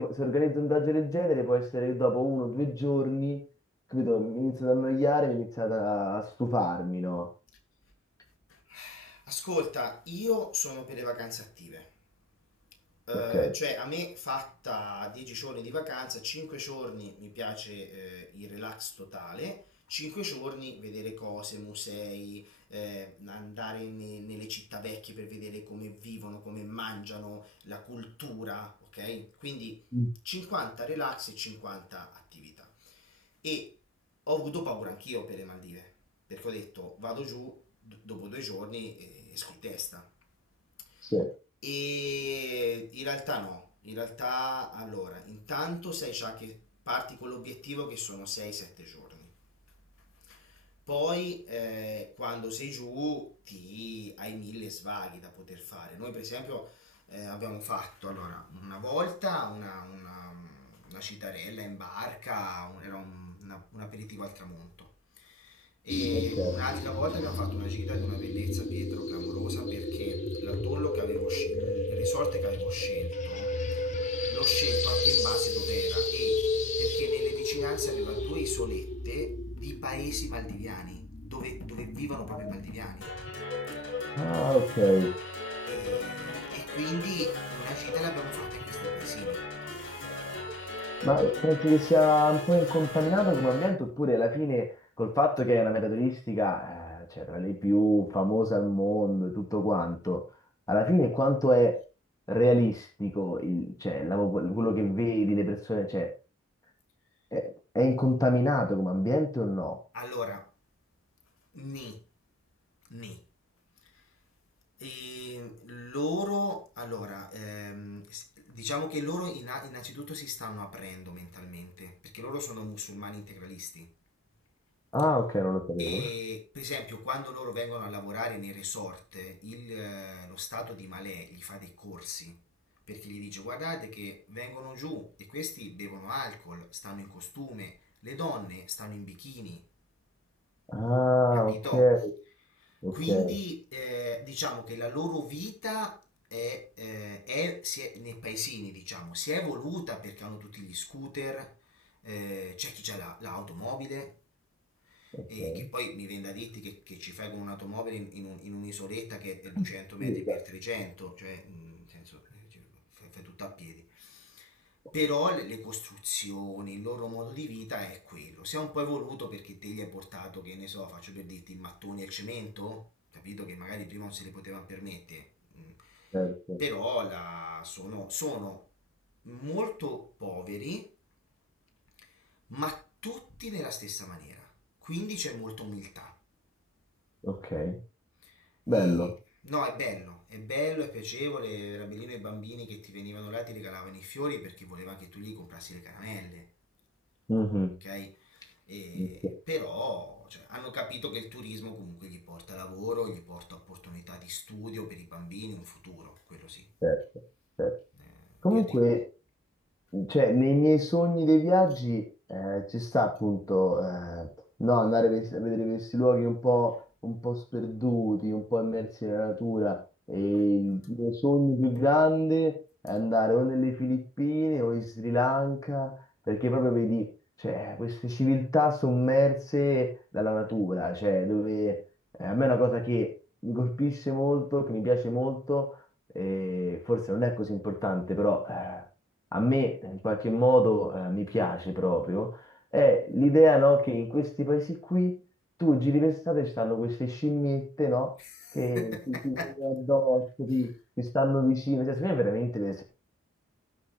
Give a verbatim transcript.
se organizzo un viaggio del genere può essere che dopo uno o due giorni, capito, mi inizio ad annoiare, mi inizio a, a stufarmi, no? Ascolta, io sono per le vacanze attive. Ok. Eh, cioè a me fatta dieci giorni di vacanza, cinque giorni mi piace eh, il relax totale, cinque giorni vedere cose, musei, eh, andare ne- nelle città vecchie per vedere come vivono, come mangiano, la cultura, ok? Quindi Mm. cinquanta relax e cinquanta attività. E ho avuto paura anch'io per le Maldive, perché ho detto vado giù d- dopo due giorni e esco in testa. Sì. E in realtà no, in realtà allora, intanto sai già che parti con l'obiettivo che sono sei sette giorni. Poi eh, quando sei giù ti hai mille svaghi da poter fare. Noi per esempio eh, abbiamo fatto allora una volta una, una, una citarella in barca, un- era un, una- un aperitivo al tramonto. Ok. E un'altra volta abbiamo fatto una gita di una bellezza, Pietro, clamorosa, perché l'atollo che avevo scelto, il resort che avevo scelto, l'ho scelto anche in base dove era e perché nelle vicinanze aveva due isolette di paesi maldiviani, dove, dove vivono proprio i maldiviani. Ah, ok. E, e quindi una gita l'abbiamo fatta in questi paesini. Ma pensi che sia un po' incontaminato come ambiente oppure alla fine col fatto che è una meta turistica, eh, cioè tra le più famose al mondo e tutto quanto, alla fine quanto è realistico il- cioè, la popo- quello che vedi, le persone, cioè è, è incontaminato come ambiente o no? Allora, ni, ni. E loro, allora, ehm, s- diciamo che loro inna- innanzitutto si stanno aprendo mentalmente, perché loro sono musulmani integralisti. Ah, ok, non lo sapevo. E per esempio, quando loro vengono a lavorare nei resort, il, eh, lo stato di Malè gli fa dei corsi perché gli dice: guardate che vengono giù e questi bevono alcol, stanno in costume, le donne stanno in bikini, Ah, ok, capito? ok. Quindi eh, diciamo che la loro vita è, eh, è- si è- nei paesini, diciamo, si è evoluta perché hanno tutti gli scooter, eh, c'è chi ha la- l'automobile. Ok. E che poi mi viene da dirti che, che ci fai con un'automobile in, in un- in un'isoletta che è duecento Sì, metri per esatto. trecento, cioè mm, nel senso, eh, cioè, fai, fai tutto a piedi. Però le, le costruzioni, il loro modo di vita è quello. Si è un po' evoluto perché te gli hai portato, che ne so, faccio per dirti, i mattoni e il cemento, capito che magari prima non se li potevano permettere. Mm. Certo. Però la- sono, sono molto poveri, ma tutti nella stessa maniera. Quindi c'è molta umiltà. Ok, E bello. no, è bello, è bello, è piacevole. Era bellino i bambini che ti venivano là e ti regalavano i fiori perché volevano che tu gli comprassi le caramelle, Mhm. ok? Ok. E- però cioè, hanno capito che il turismo comunque gli porta lavoro, gli porta opportunità di studio per i bambini, un futuro, quello sì. Certo, certo. Eh, io ti... Comunque, cioè, nei miei sogni dei viaggi eh, ci sta appunto eh, no, andare a ves- a vedere questi luoghi un po', un po' sperduti, un po' immersi nella natura. E il mio sogno più grande è andare o nelle Filippine o in Sri Lanka, perché proprio vedi, cioè, queste civiltà sommerse dalla natura, cioè, dove eh, a me è una cosa che mi colpisce molto, che mi piace molto e forse non è così importante, però eh, a me in qualche modo eh, mi piace proprio, è l'idea, no, che in questi paesi qui tu giri per strada e ci stanno queste scimmiette, no, che ti, ti vogliono addosso, ti, ti stanno vicino, cioè, secondo me veramente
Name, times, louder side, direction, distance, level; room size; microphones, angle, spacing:
voice 1, 0.0-3.4 3.9-7.3 13.3-13.5 29.9-30.1 41.1-41.3 66.1-66.5 82.3-82.4 84.2-85.1 91.0-94.7 95.0-100.2 100.7-101.8 102.3-106.1 107.3-109.8 124.9-126.1 140.7-142.1 142.8-143.3 155.1-155.7 159.6-159.7 160.0-160.4 176.1-176.6 187.2-187.8 188.7-189.1 197.3-197.7 198.9-199.1 206.8-207.0 207.6-207.7 208.4-209.0 209.9-214.3 214.6-219.8 220.1-222.6 222.8-225.9 226.3-227.1 227.4-231.8 232.2-233.1 233.4-235.7 236.1-238.8 239.3-242.4 242.7-245.2 245.6-248.1 248.5-252.8, left 1 dB, 15° left, 2.3 m, -26 dB
voice 2, 8.5-11.9 13.1-29.8 30.2-33.7 34.3-35.9 36.3-37.5 37.8-40.1 41.0-41.2 41.6-46.6 46.9-49.3 50.3-50.5 50.9-64.9 65.2-73.8 74.3-76.4 76.8-83.1 85.7-89.4 109.9-110.4 111.5-112.0 112.9-113.2 114.8-123.9 125.0-125.1 125.8-132.4 132.9-137.8 138.0-139.6 141.3-141.9 142.9-146.0 146.3-151.5 152.0-154.1 155.0-162.7 162.9-164.5 164.9-172.8 173.1-175.2 175.5-176.2 176.6-178.6 179.2-180.9 182.5-184.5 184.8-186.1 188.2-188.3 188.7-189.1 189.4-196.5 197.8-206.7 208.0-208.8 248.2-249.5 250.5-250.6, left 3 dB, 80° left, 3.0 m, -37 dB
sound 1, 65.9-83.0, left 3 dB, 35° left, 0.8 m, -32 dB
sound 2, 83.0-93.7, left 3 dB, 65° left, 7.7 m, -36 dB
19.0 x 6.7 x 3.4 m
head